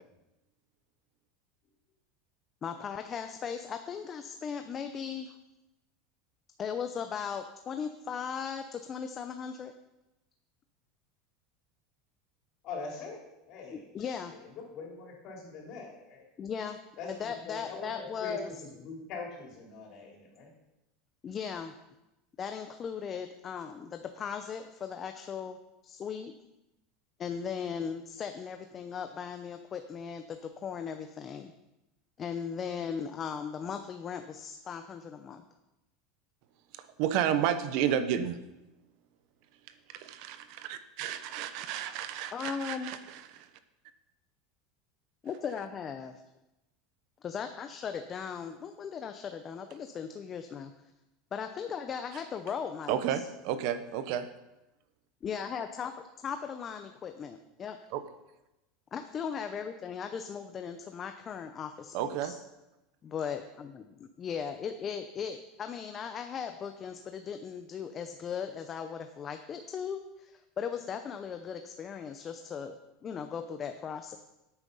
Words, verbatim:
my podcast space, I think I spent maybe, it was about twenty-five to twenty-seven hundred. Oh, that's it? Hey. Yeah. Way more expensive than that. Right? Yeah. That's that that that was blue couches and all that in it, right? Yeah. That included um, the deposit for the actual suite, and then setting everything up, buying the equipment, the decor and everything. And then um, the monthly rent was five hundred dollars a month. What kind of mic did you end up getting? Um, what did I have? Because I, I shut it down. When, when did I shut it down? I think it's been two years now. But I think I got I had the Rode mics. Okay, okay, okay. Yeah, I had top top of the line equipment. Yep. Okay. I still have everything. I just moved it into my current office space. Okay. But um, yeah, it, it, it, I mean, I, I had bookings, but it didn't do as good as I would have liked it to. But it was definitely a good experience just to, you know, go through that process.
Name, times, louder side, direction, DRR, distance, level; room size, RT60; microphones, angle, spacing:
voice 1, 2.6-5.3 6.6-9.7 13.9-14.3 16.4-16.8 17.1-18.5 21.2-21.7 22.4-25.6 25.8-26.3 27.2-31.5 32.2-35.4 42.3-42.9 45.2-46.2 47.2-50.7 51.3-53.3 55.2-55.9 56.2-57.8 58.9-62.4 63.0-72.8 73.0-74.2, left 7 dB, 30° left, 7 dB, 0.7 m, -38 dB
voice 2, 12.6-13.2 13.5-16.3 17.0-20.5, left 4 dB, 50° left, -1 dB, 3.8 m, -43 dB
voice 3, 36.7-38.4 39.9-43.5 52.9-54.3 57.9-58.0 61.9-62.4, right 9 dB, 60° right, 11 dB, 0.9 m, -32 dB
9.8 x 9.0 x 5.5 m, 0.96 s
supercardioid pair, 135°, 0 cm